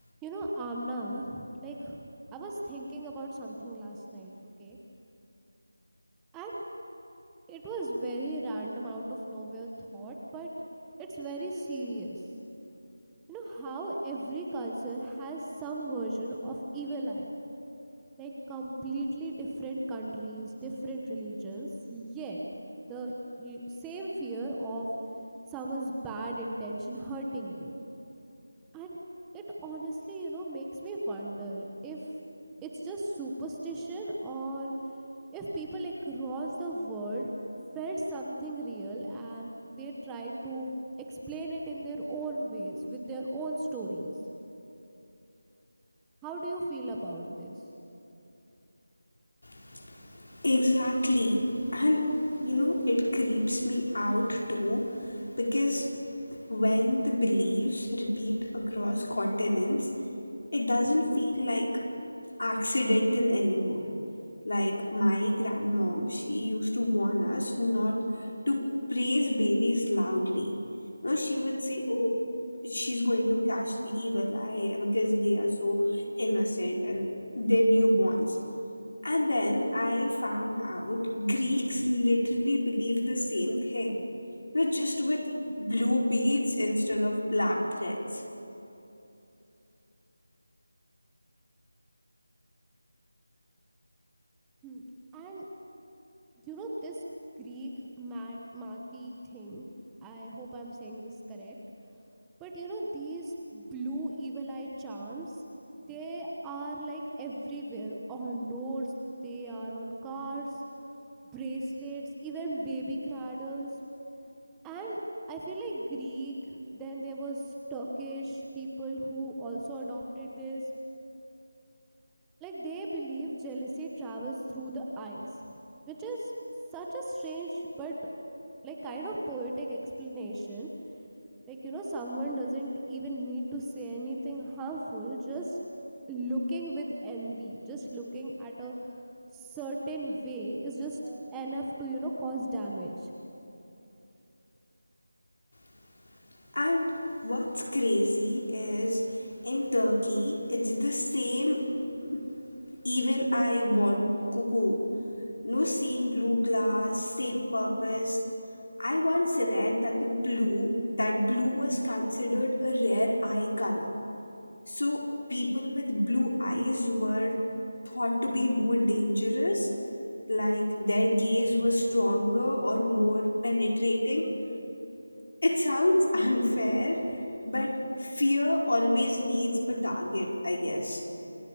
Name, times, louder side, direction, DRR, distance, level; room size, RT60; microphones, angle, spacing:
voice 1, 0.2-4.8 6.3-6.6 7.5-10.5 11.0-12.2 13.3-17.3 18.2-22.4 22.9-24.9 25.5-27.7 28.7-29.0 29.3-32.0 32.6-34.7 35.3-37.3 37.7-40.7 41.3-44.1 46.2-47.6 94.6-94.8 95.1-95.5 96.5-97.0 97.4-97.7 98.0-99.7 100.0-101.6 102.4-105.4 105.9-108.9 109.2-110.6 111.3-113.7 114.6-116.3 116.7-117.4 117.7-120.6 122.4-125.3 125.9-126.3 126.7-128.0 128.6-130.7 131.5-135.6 136.1-138.7 139.3-143.1, right 2 dB, 5° right, -2 dB, 1.0 m, -36 dB
voice 2, 49.4-56.0 56.3-59.9 60.5-61.8 62.4-63.9 64.4-68.0 68.5-70.5 71.0-72.2 72.6-78.4 79.0-84.0 84.5-85.3 85.6-88.2 146.5-146.9 147.2-149.1 149.4-151.7 152.0-152.3 152.8-154.9 155.4-158.2 158.8-163.9 164.7-167.4 167.8-169.7 170.3-174.3 175.4-177.0 177.4-177.7 178.0-181.0, left 1 dB, 70° left, -1 dB, 5.0 m, -27 dB
28.0 x 17.5 x 7.1 m, 2.8 s
figure-of-eight pair, 175°, 0 cm